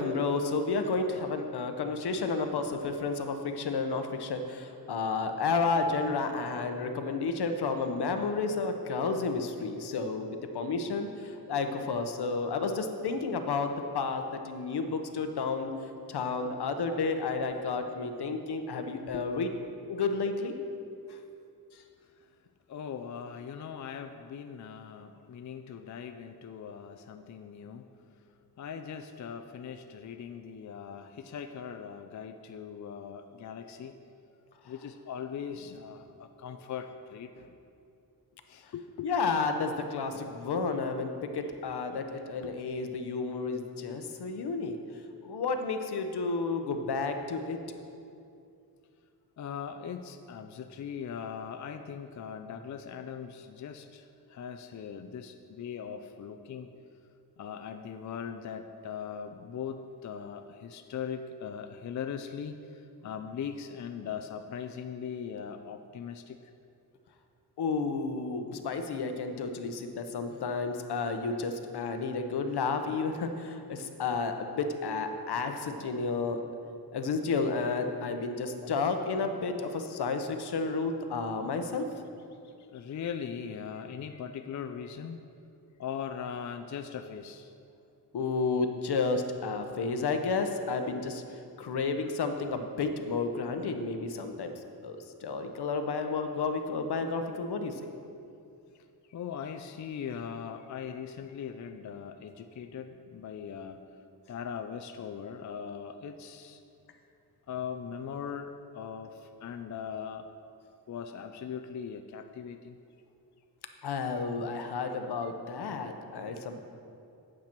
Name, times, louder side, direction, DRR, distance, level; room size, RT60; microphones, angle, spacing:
voice 1, 0.0-15.7 16.1-19.5 19.9-20.5 39.0-44.8 45.2-47.6 67.6-76.4 76.9-81.8 88.1-91.2 91.6-94.5 94.8-97.9 113.8-116.6, left 4 dB, 75° left, 6 dB, 0.9 m, -31 dB
voice 2, 22.7-27.8 28.6-34.0 34.7-37.3 38.5-39.1 41.9-42.0 42.4-42.5 49.4-56.7 57.4-66.4 82.4-85.2 85.8-87.5 99.1-103.8 104.3-106.6 107.5-110.3 110.9-112.8, left 7 dB, 45° left, 7 dB, 0.4 m, -40 dB
8.9 x 8.7 x 4.5 m, 2.6 s
wide cardioid pair, 130°, 40 cm